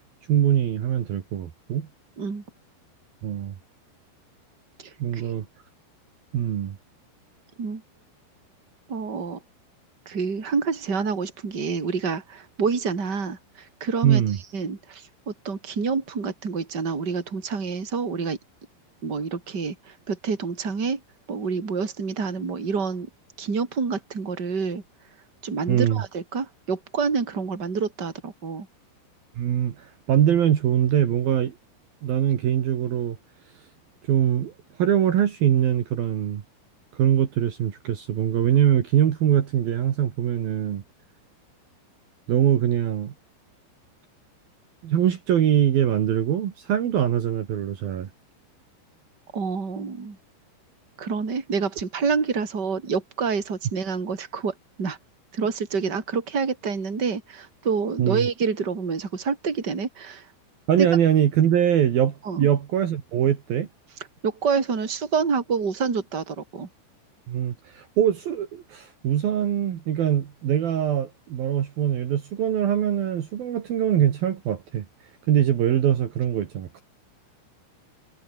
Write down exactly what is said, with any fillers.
충분히 하면 될 것 같고, 응. 어, 뭔가, 음, 응. 어, 그, 한 가지 제안하고 싶은 게, 우리가 모이잖아. 그러면은, 음, 어떤 기념품 같은 거 있잖아. 우리가 동창회에서, 우리가 뭐, 이렇게, 몇 회 동창회, 뭐, 우리 모였습니다 하는 뭐, 이런 기념품 같은 거를 좀 만들어야 음, 될까? 엽과는 그런 걸 만들었다 하더라고. 음, 만들면 좋은데, 뭔가 나는 개인적으로 좀 활용을 할 수 있는 그런, 그런 것들이었으면 좋겠어. 뭔가, 왜냐면 기념품 같은 게 항상 보면은 너무 그냥 형식적이게 만들고 사용도 안 하잖아, 별로 잘. 어, 그러네. 내가 지금 팔랑귀라서 엽과에서 진행한 거 듣고 나 들었을 적에 아 그렇게 해야겠다 했는데 또 너의 음. 얘기를 들어보면 자꾸 설득이 되네. 아니, 내가 아니, 아니. 근데 옆, 어, 옆과에서 뭐 했대? 엽과에서는 수건하고 우산 줬다 하더라고. 음, 어, 수, 우선, 그러니까 내가 말하고 싶은 건 예를 들어 수건을 하면은 수건 같은 경우는 괜찮을 것 같아. 근데 이제 뭐 예를 들어서 그런 거 있잖아.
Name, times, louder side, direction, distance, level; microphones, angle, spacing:
voice 1, 0.3-1.9 3.2-3.6 5.0-5.5 6.3-6.8 14.0-14.4 25.7-26.0 29.4-31.6 32.0-33.2 34.1-34.5 34.8-36.4 36.9-40.8 42.3-43.1 44.8-48.1 58.0-58.3 60.7-63.7 67.3-74.9 75.3-76.8, right 10 dB, 60° right, 3.5 m, -22 dB
voice 2, 4.8-5.3 7.6-7.8 8.9-9.4 10.1-14.2 14.5-18.4 19.0-21.0 21.3-23.1 23.4-24.8 25.4-28.7 49.3-50.2 51.0-55.0 55.3-60.3 60.8-60.9 62.2-62.5 64.2-66.7, right 5 dB, 25° right, 3.7 m, -27 dB
omnidirectional pair, 5.1 m